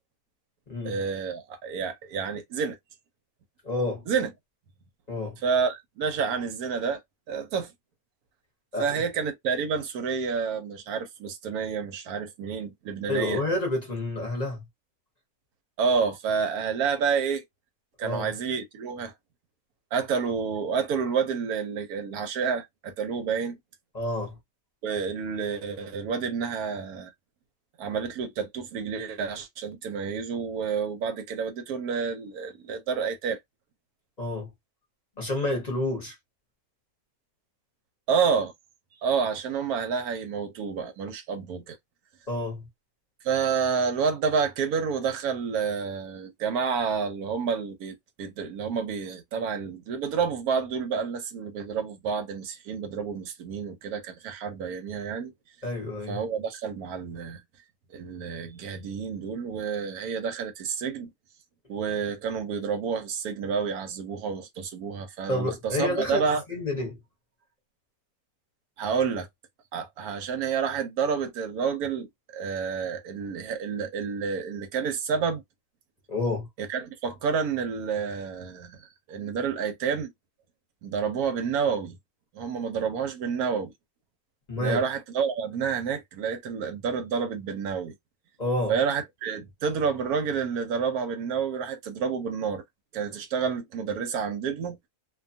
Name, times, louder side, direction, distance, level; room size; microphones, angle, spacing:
voice 1, 0.8-2.8 4.1-4.3 5.4-7.0 7.3-7.7 8.8-13.4 15.8-17.4 18.0-19.1 19.9-23.6 24.8-27.1 27.8-33.4 38.1-38.5 39.0-41.8 43.2-55.3 56.1-57.4 57.9-61.1 61.7-66.4 68.8-69.3 69.7-72.1 72.3-75.4 76.6-80.1 80.8-82.0 82.3-83.7 84.6-87.9 88.7-92.6 92.9-94.8, right 6 dB, 90° right, 1.2 m, -29 dB
voice 2, 3.6-4.1 5.1-5.4 8.7-9.0 13.1-14.6 18.0-18.3 23.9-24.4 34.2-34.5 35.2-36.1 42.3-42.6 55.6-56.2 65.3-67.0 76.1-76.5 84.5-84.8 88.4-88.7, left 2 dB, 35° left, 0.8 m, -29 dB
2.6 x 2.3 x 2.6 m
omnidirectional pair, 1.5 m